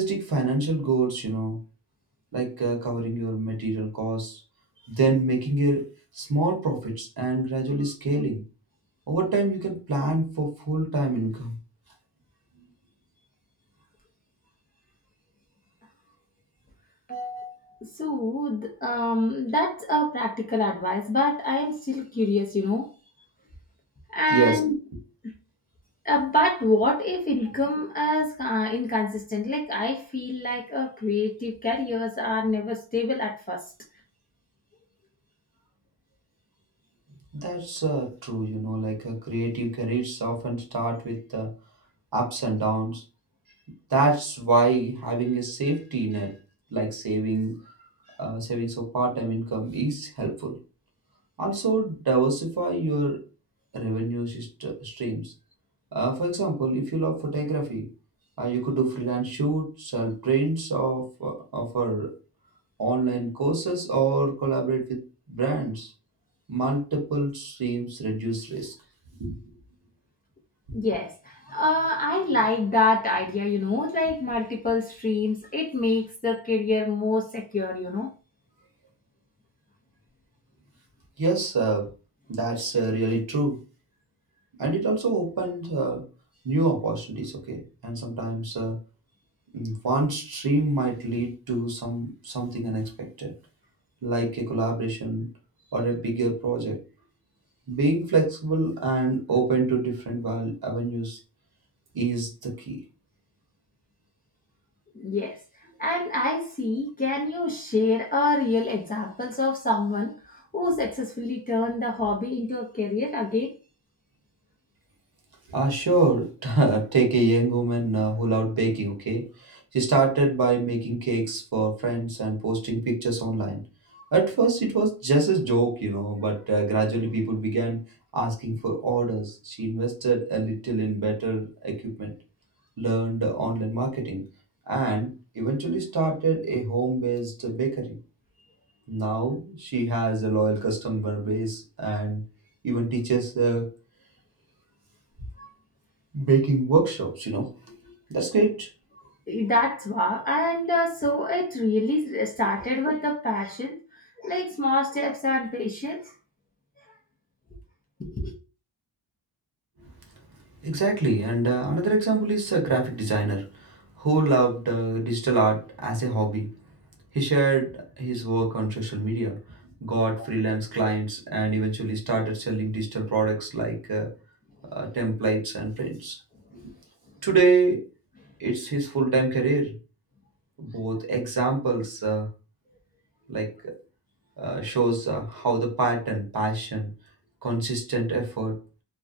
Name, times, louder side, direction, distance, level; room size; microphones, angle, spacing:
voice 1, 0.0-1.6 2.3-4.4 5.0-5.8 6.1-8.4 9.1-11.5 24.3-24.6 37.3-41.5 42.1-43.0 43.9-46.3 46.7-47.5 48.2-50.6 51.4-53.2 53.7-55.3 55.9-57.9 58.4-62.1 62.8-65.0 65.3-65.9 66.5-68.7 69.2-69.4 81.2-81.9 82.3-83.6 84.6-86.0 86.4-88.8 89.5-93.3 94.0-95.3 95.7-96.8 97.7-101.2 101.9-102.8 115.5-123.6 124.1-127.8 128.1-132.1 132.8-134.2 134.7-135.1 135.3-137.9 138.9-142.2 142.6-143.6 146.1-147.5 148.1-148.7 160.6-166.5 167.1-169.4 169.8-174.1 174.7-176.2 177.2-177.8 178.4-179.7 180.6-182.3 183.3-183.7 184.4-186.9 187.4-188.5, right 3 dB, 50° right, 0.9 m, -25 dB
voice 2, 17.1-22.9 24.1-24.8 26.0-33.7 70.7-78.1 104.9-105.4 105.8-113.5 123.9-124.0 145.4-145.5 149.3-156.0 158.1-158.3, left 2 dB, 20° left, 0.5 m, -26 dB
2.5 x 2.1 x 2.5 m
cardioid pair, 65°, 47 cm